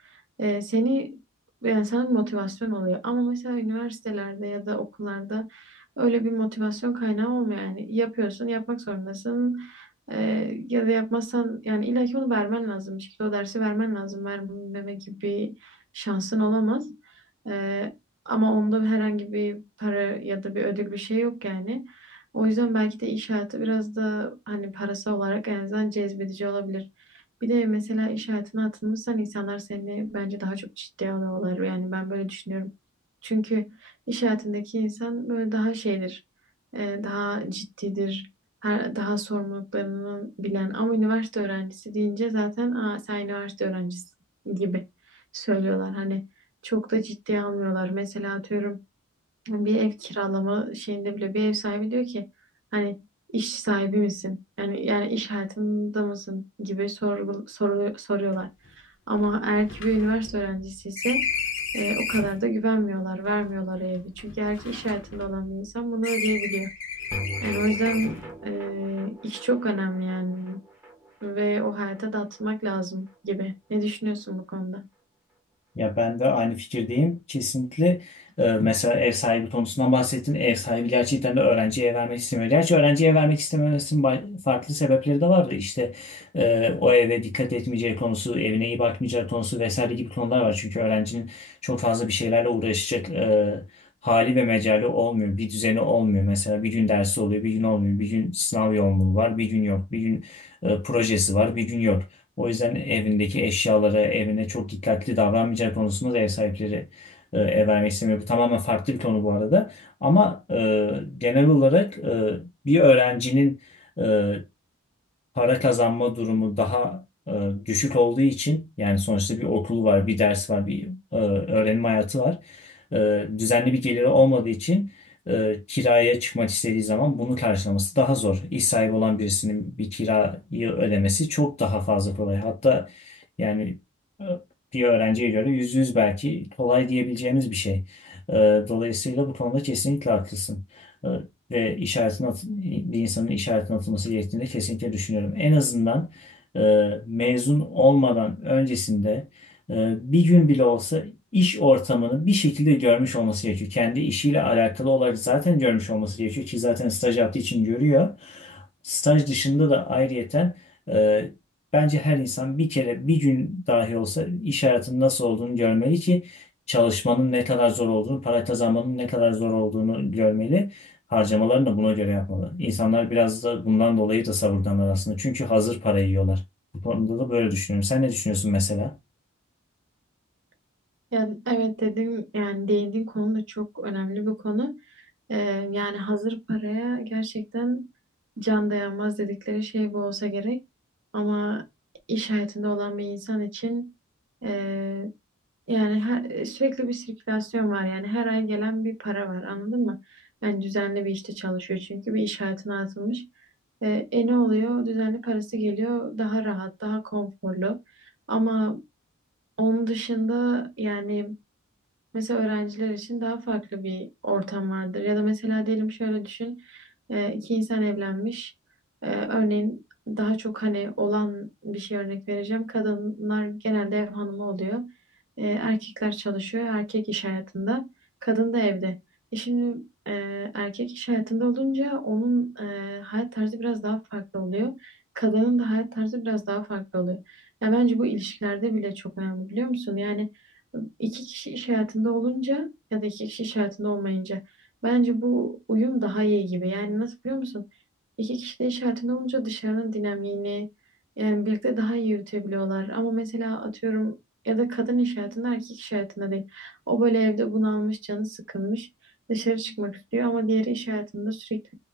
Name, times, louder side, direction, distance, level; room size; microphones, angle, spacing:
voice 1, 0.4-1.2 1.6-16.9 17.4-17.9 18.3-26.9 27.4-32.7 33.2-36.2 36.7-38.3 38.6-44.0 44.4-44.8 45.3-46.2 46.6-48.8 49.5-52.3 52.7-52.9 53.3-58.5 59.1-61.3 61.7-66.7 67.4-68.2 68.4-70.6 71.2-74.9 181.1-184.8 185.3-187.8 188.4-190.6 191.1-191.6 192.1-193.9 194.4-195.1 195.7-200.0 200.4-203.3 203.8-207.8 208.3-208.8 209.6-211.3 212.1-216.8 217.1-218.5 219.0-219.7 220.1-224.9 225.4-227.9 228.2-229.0 229.3-237.2 237.6-240.3 240.7-244.4 244.8-247.6 248.2-250.6 251.2-254.2 254.4-258.9 259.3-261.7, right 1 dB, 60° right, 1.2 m, -27 dB
sound 1, 58.3-58.4 58.7-58.8 59.1-62.4 63.3-65.7 66.0-68.3, left 6 dB, 55° left, 0.8 m, -32 dB
sound 2, 67.1-73.5 73.8-73.9 74.2-74.3, right 1 dB, 10° right, 0.9 m, -41 dB
voice 2, 75.8-93.6 94.0-102.0 102.4-114.4 115.4-117.0 117.3-124.8 125.3-133.8 134.2-134.4 134.7-160.5 160.9-161.3 161.7-176.4 176.8-178.9, left 3 dB, 30° left, 0.5 m, -23 dB
3.7 x 2.6 x 3.4 m
head